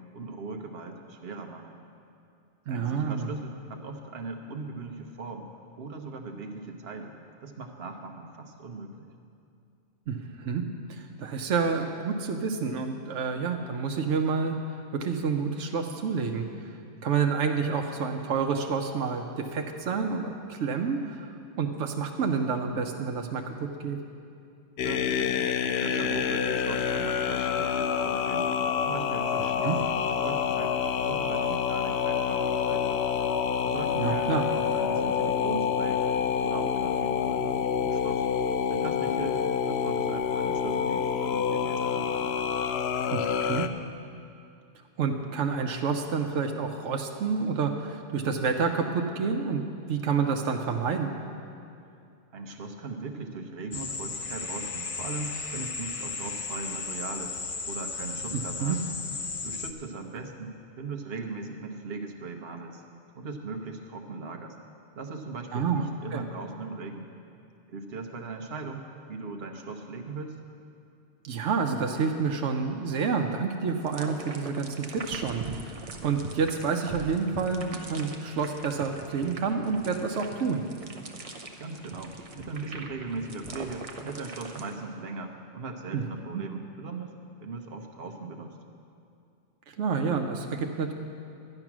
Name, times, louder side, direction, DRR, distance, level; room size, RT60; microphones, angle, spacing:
voice 1, 0.0-1.8 2.7-5.5 5.8-7.2 7.4-9.1 24.8-28.5 28.8-29.7 30.2-30.8 31.0-33.0 33.6-36.1 36.4-38.3 38.7-39.4 39.7-42.4 52.3-57.4 57.6-58.8 59.4-62.8 63.1-64.6 64.9-67.1 67.7-70.4 81.6-88.6, right 3 dB, 60° right, 3 dB, 1.2 m, -39 dB
voice 2, 2.7-3.3 10.1-10.6 10.9-16.8 17.0-24.0 29.6-29.8 34.0-34.4 43.1-43.7 45.0-49.6 49.9-51.1 58.6-58.8 65.5-66.2 71.2-80.6 85.9-86.0 86.3-86.4 89.8-90.9, right 5 dB, 90° right, 4 dB, 1.1 m, -29 dB
sound 1, 24.8-43.7, left 7 dB, 70° left, 0.8 m, -27 dB
sound 2, 53.7-59.7, left 4 dB, 40° left, 0.6 m, -35 dB
sound 3, 73.8-84.7, right 3 dB, 35° right, 0.8 m, -42 dB
12.0 x 9.9 x 6.0 m, 2.5 s
omnidirectional pair, 1.2 m